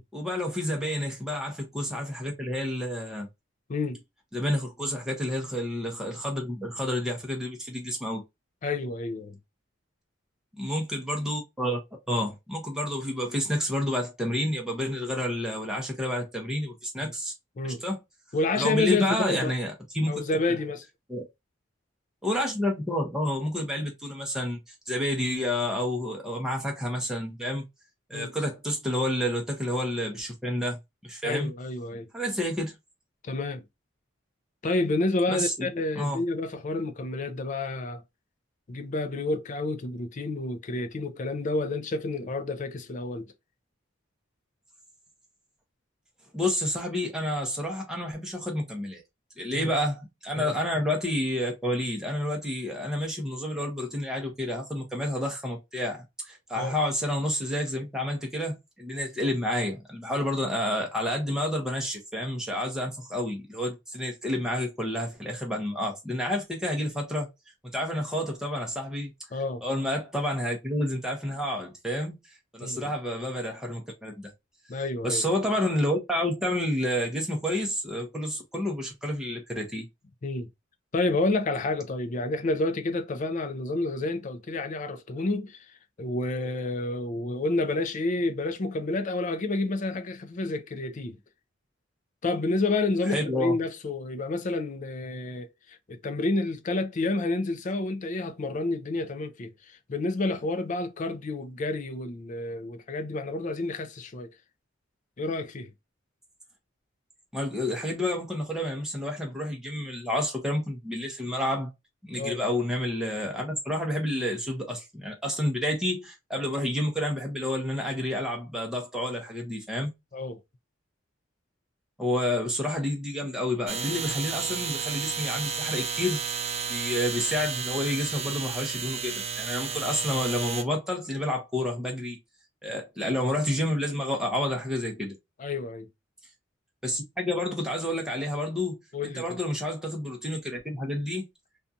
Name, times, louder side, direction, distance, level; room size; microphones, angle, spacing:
voice 1, 0.1-3.3 4.3-8.2 10.6-11.8 12.1-17.3 17.6-18.0 18.5-20.2 21.1-21.2 22.2-24.6 24.9-27.6 28.1-30.8 31.0-31.5 32.1-32.7 35.3-35.7 36.0-36.2 46.3-49.0 49.4-67.3 67.7-69.1 69.6-72.2 72.5-74.3 75.0-79.9 93.1-93.5 107.3-111.7 112.0-119.9 122.0-126.2 126.7-132.2 132.6-135.1 136.8-141.2, left 1 dB, 5° right, 0.7 m, -29 dB
voice 2, 3.7-4.0 8.6-9.4 17.0-17.1 17.6-17.8 18.3-19.5 20.1-20.9 28.1-28.3 31.2-32.1 33.2-33.6 34.6-38.0 38.7-43.3 49.5-49.7 50.4-50.5 56.6-56.7 69.3-69.6 72.6-72.8 74.7-75.3 80.2-80.5 80.9-85.6 86.0-91.2 92.2-104.3 105.2-105.7 112.1-112.4 120.1-120.4 135.4-135.9 138.9-139.2, left 2 dB, 40° left, 0.4 m, -29 dB
sound 1, 123.7-130.6, right 6 dB, 30° right, 0.4 m, -32 dB
2.5 x 2.3 x 2.6 m
head